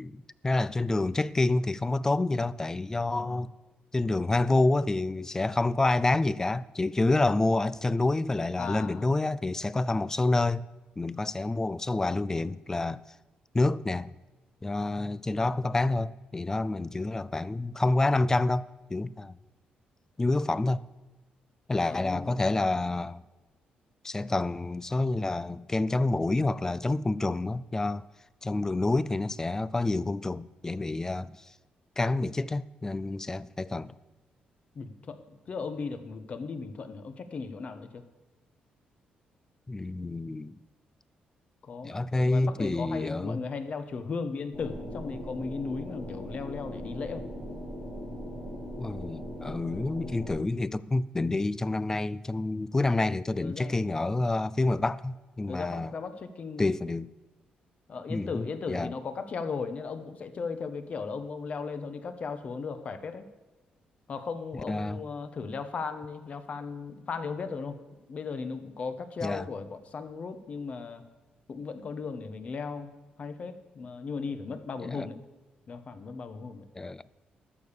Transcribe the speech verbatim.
Ra là trên đường trekking thì không có tốn gì đâu, tại do trên đường hoang vu á, thì sẽ không có ai bán gì cả, chỉ chủ yếu là mua ở chân núi, với lại là lên đỉnh À, núi á, thì sẽ có thăm một số nơi, mình có sẽ mua một số quà lưu niệm hoặc là nước nè, do trên đó mới có bán thôi, thì đó mình chủ yếu là khoảng không quá năm trăm đâu, chủ yếu là nhu yếu phẩm thôi, với lại là có thể là sẽ cần số như là kem chống muỗi hoặc là chống côn trùng đó, do trong rừng núi thì nó sẽ có nhiều côn trùng dễ bị ờ, cắn bị chích á, nên sẽ phải cần. Bình Thuận, tức là ông đi được vùng cấm đi Bình Thuận, ông trekking ở chỗ nào nữa chưa? Ừm, Có, ở ở ngoài đây Bắc này có thì hay ở mọi người hay leo chùa Hương, Vị Yên Tử, trong đấy có mấy cái núi mà kiểu leo leo để đi lễ không? ở ở Yên Tử thì tôi cũng định đi trong năm nay, trong cuối năm nay thì tôi định Tớ ra check-in ở ờ, phía ngoài Bắc, nhưng tớ ra Bắc mà ra Bắc trekking. tùy vào điều. Ờ, Yên Tử, Ừm, Yên Tử thì dạ. nó có cáp treo rồi nên là ông cũng sẽ chơi theo cái kiểu là ông ông leo lên xong đi cáp treo xuống được, khỏe phết đấy. Hoặc không Dạ. ông ờ, thử leo Phan đi, leo Phan, Phan thì ông biết rồi đúng không? Bây giờ thì nó cũng có cáp treo Dạ. của bọn Sun Group nhưng mà cũng vẫn có đường để mình leo hay phết mà, nhưng mà đi phải mất ba bốn hôm Dạ. đấy. Leo Phan mất ba bốn hôm đấy. Dạ.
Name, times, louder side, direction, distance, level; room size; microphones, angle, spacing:
voice 1, 0.0-3.5 3.9-10.7 11.0-13.0 13.5-14.1 14.6-19.4 20.2-20.8 21.7-23.2 24.0-28.1 28.4-31.3 32.0-33.9 39.7-40.6 41.8-43.4 48.8-55.9 56.6-57.1 58.1-58.9 64.7-65.0 69.2-69.5 74.8-75.1 76.8-77.0, left 2 dB, 15° left, 0.3 m, -28 dB
voice 2, 3.1-3.4 8.6-9.1 21.9-22.3 34.7-38.0 41.6-47.2 53.4-53.8 55.5-56.7 57.9-63.2 64.1-67.8 68.1-71.0 71.5-72.9 73.2-75.2 75.7-76.7, left 4 dB, 45° left, 1.0 m, -36 dB
sound 1, 44.5-50.3, equal, 85° left, 4.5 m, -39 dB
12.5 x 7.0 x 6.8 m
cardioid pair, 110°, 3 cm